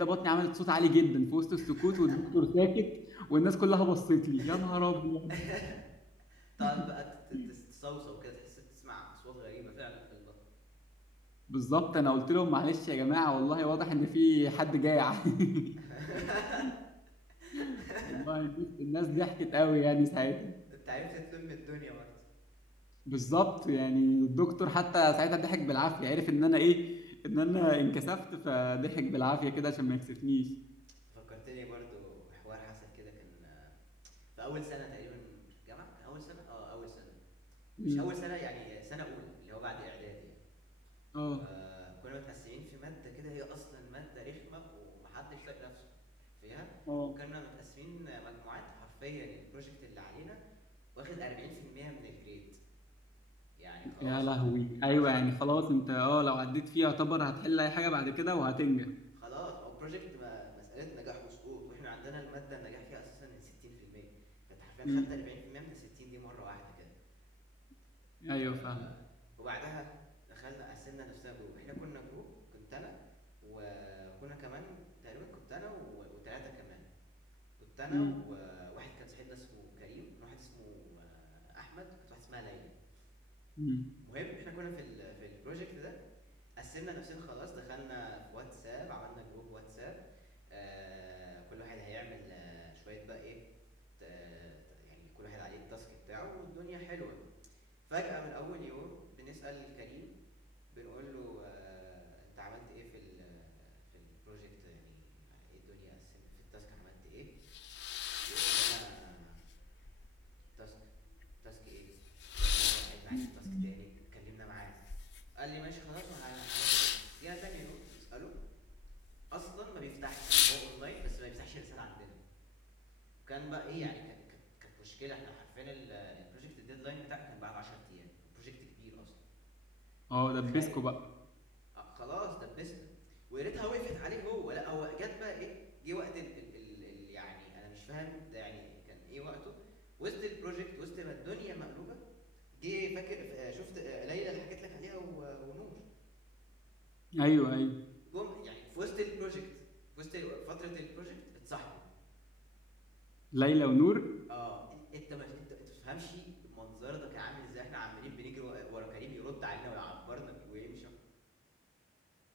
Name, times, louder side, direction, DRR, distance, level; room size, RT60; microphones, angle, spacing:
voice 1, 0.0-5.3 6.6-6.7 7.3-7.5 11.5-15.7 16.6-16.7 17.5-17.8 18.2-20.5 23.1-30.5 37.8-38.1 41.1-41.4 46.9-47.1 54.0-58.9 64.8-65.1 68.2-68.9 77.9-78.1 83.6-83.8 113.1-113.7 123.8-123.9 130.1-130.9 147.1-147.8 153.3-154.1, left 1 dB, 20° left, 8 dB, 0.7 m, -30 dB
voice 2, 1.6-2.2 4.4-4.9 5.3-5.8 6.3-10.3 15.8-16.7 17.4-18.3 19.1-19.3 20.8-22.1 31.1-33.7 34.4-37.1 37.8-40.3 41.2-45.8 46.4-46.7 47.2-50.4 50.9-52.4 53.6-55.1 59.2-64.1 64.6-66.9 68.3-69.0 69.4-69.9 70.3-72.2 72.5-72.9 73.4-76.8 77.8-82.7 84.0-85.9 86.6-93.4 94.0-97.2 97.9-100.1 100.7-103.6 103.9-105.0 105.3-107.3 108.3-109.3 110.6-110.7 111.4-111.8 112.4-114.7 115.3-116.9 117.1-118.3 119.3-122.1 123.3-124.2 124.8-128.1 128.3-129.1 130.4-130.8 131.7-135.5 135.8-139.5 140.0-142.0 142.5-145.8 148.1-149.6 149.9-151.2 151.5-151.8 154.3-160.9, equal, 80° right, 1 dB, 3.5 m, -46 dB
Various Curtains opening and closing, 106.3-106.4 106.8-106.9 107.3-109.6 109.9-110.6 111.0-111.1 111.2-115.4 115.7-118.5 118.7-119.3 119.6-119.7 120.0-121.1, left 10 dB, 75° left, 0.7 m, -34 dB
12.0 x 11.0 x 6.1 m, 0.88 s
head